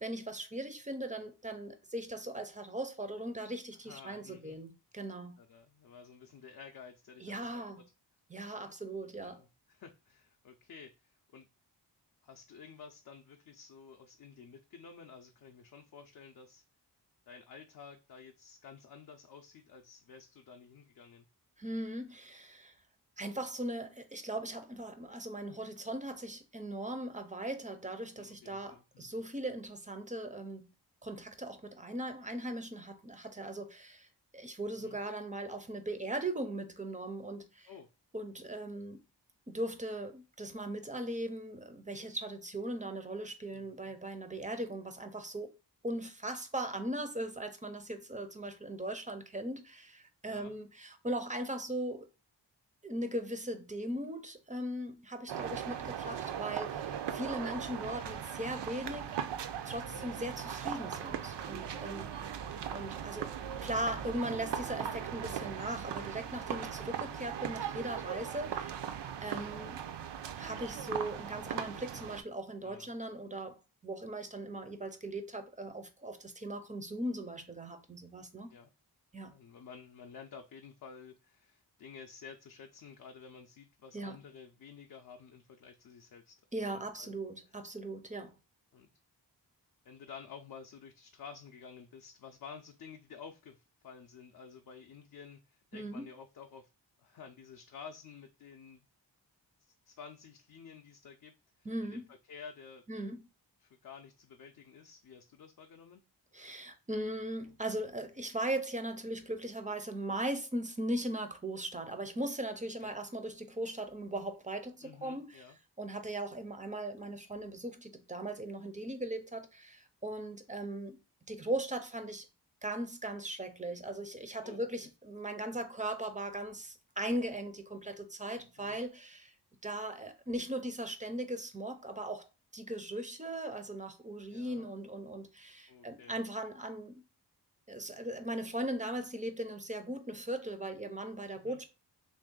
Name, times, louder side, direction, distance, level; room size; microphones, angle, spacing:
voice 1, 0.0-5.4 7.2-7.8 8.3-9.4 21.6-22.7 23.2-30.7 31.0-34.1 34.3-37.7 38.1-39.0 39.5-45.5 45.8-52.1 52.8-59.2 59.6-62.1 62.7-69.0 69.2-69.8 70.3-78.5 79.1-79.3 83.9-84.2 86.5-88.4 95.7-96.0 101.7-102.0 102.9-103.2 106.3-115.4 115.8-121.0 121.3-122.3 122.6-129.3 129.6-132.3 132.5-136.9 137.7-141.7, right 1 dB, 20° right, 0.4 m, -39 dB
voice 2, 3.8-4.6 5.4-7.6 8.6-8.7 9.3-11.5 12.2-16.6 17.3-21.3 28.2-29.2 34.8-35.0 37.7-37.9 43.5-44.0 50.3-50.5 57.5-57.6 59.8-60.1 64.2-64.4 66.5-66.7 72.6-72.9 78.5-78.7 79.3-86.4 86.7-87.1 88.7-88.9 89.8-96.7 97.0-98.8 99.6-102.0 102.3-102.8 103.6-106.0 112.8-112.9 114.8-115.6 124.4-124.6 128.6-128.8 134.3-134.7 135.7-136.2 141.3-141.6, left 6 dB, 55° left, 0.4 m, -52 dB
sound 1, 55.3-72.2, right 9 dB, 85° right, 0.5 m, -39 dB
3.3 x 2.6 x 3.7 m
wide cardioid pair, 140°, 41 cm